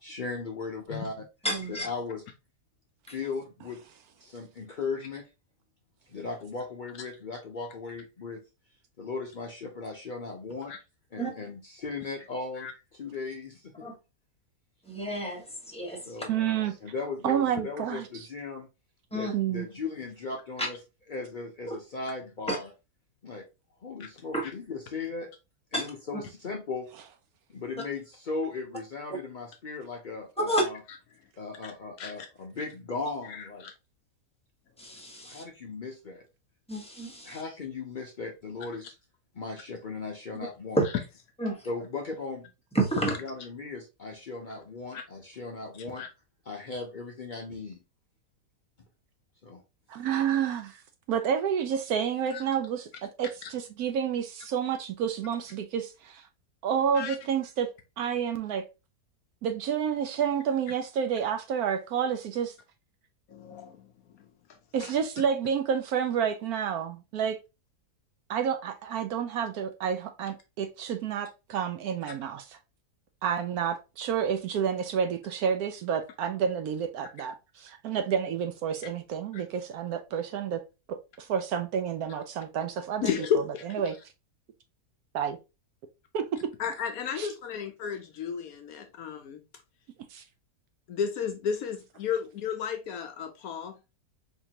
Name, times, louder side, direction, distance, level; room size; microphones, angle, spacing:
voice 1, 0.0-1.1 1.7-2.2 3.1-3.8 4.2-5.2 6.1-8.4 9.0-10.7 11.1-12.7 13.0-13.7 16.0-18.7 19.1-20.8 21.1-22.7 23.2-23.4 23.8-25.3 25.7-26.9 27.5-30.8 31.4-33.7 35.2-36.3 37.2-38.9 39.4-40.8 41.7-42.5 43.2-46.0 46.5-47.8 49.4-49.6, left 4 dB, 90° left, 0.4 m, -37 dB
voice 2, 1.4-1.9 3.1-3.2 11.2-11.3 13.8-13.9 14.9-16.1 19.1-19.3 21.7-21.8 22.5-22.6 24.3-24.4 25.7-25.9 30.5-30.6 34.8-35.4 36.7-37.4 40.8-40.9 41.4-41.6 42.7-43.1, right 1 dB, 5° left, 1.0 m, -30 dB
voice 3, 16.3-16.7 17.2-18.3 19.3-19.7 49.9-50.8 51.1-56.2 56.6-57.7 58.0-58.6 59.4-62.5 64.7-67.4 68.3-72.5 73.2-80.6 80.9-83.1 83.7-83.9 85.1-85.4 86.1-86.3 87.2-87.3 90.1-90.2, right 8 dB, 70° right, 1.0 m, -29 dB
voice 4, 33.2-33.7 44.9-45.0 46.0-46.1 52.3-52.4 53.4-53.5 56.9-57.2 63.3-64.9 79.3-79.4 83.0-83.8 86.6-89.4 90.9-93.8, left 7 dB, 70° left, 0.9 m, -33 dB
4.3 x 2.9 x 2.8 m
omnidirectional pair, 1.8 m